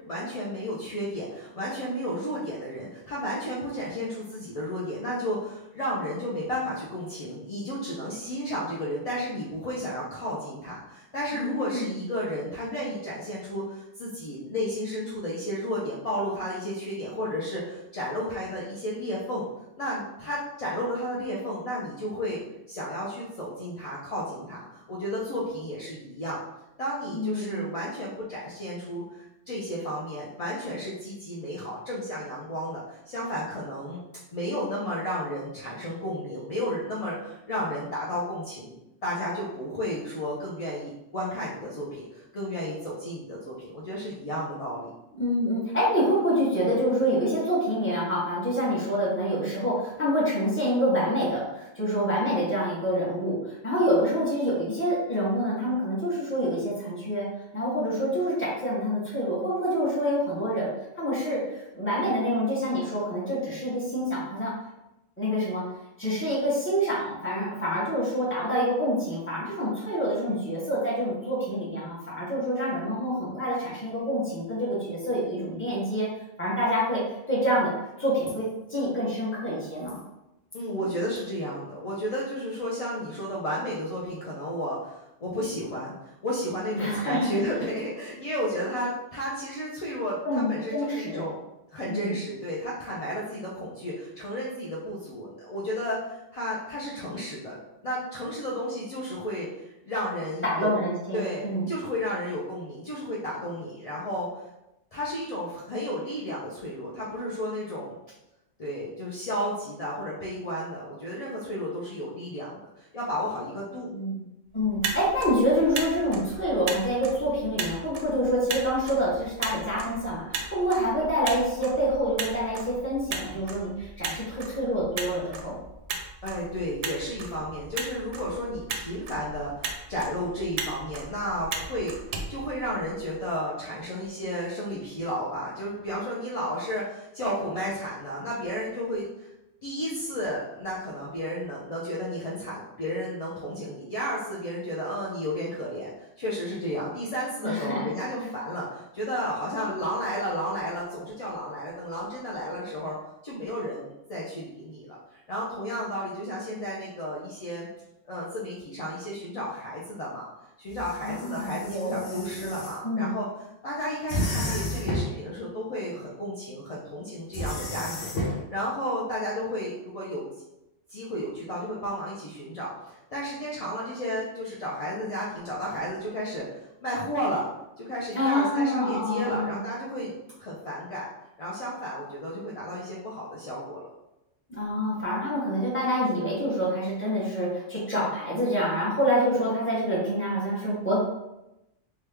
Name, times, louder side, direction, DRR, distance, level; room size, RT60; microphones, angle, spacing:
voice 1, 0.0-19.5 19.8-22.4 22.7-26.4 26.8-34.0 34.3-38.7 39.0-44.9 80.5-91.3 91.7-100.7 101.1-104.5 104.9-108.0 108.6-113.9 126.2-139.3 139.6-153.0 153.2-157.7 158.1-160.3 160.6-163.3 163.6-170.3 170.9-177.5 177.8-181.1 181.4-183.9, equal, 45° left, -6 dB, 0.5 m, -33 dB
voice 2, 11.3-12.0 27.1-27.6 45.1-57.3 57.5-60.7 60.9-64.5 65.2-65.6 66.0-76.1 76.4-77.0 77.3-77.7 78.0-80.0 86.7-87.3 90.2-91.3 91.9-92.1 100.4-101.7 113.9-114.2 114.5-125.6 147.4-148.3 161.0-162.1 162.4-163.1 178.1-179.6 184.5-191.0, equal, 10° left, -7 dB, 0.9 m, -27 dB
Motor vehicle (road), 114.6-133.2, right 4 dB, 65° right, 0.7 m, -37 dB
sound 1, 160.7-162.8 164.1-165.2 167.3-168.4, left 1 dB, 90° left, 1.0 m, -31 dB
2.9 x 2.3 x 3.3 m, 0.92 s
omnidirectional pair, 1.2 m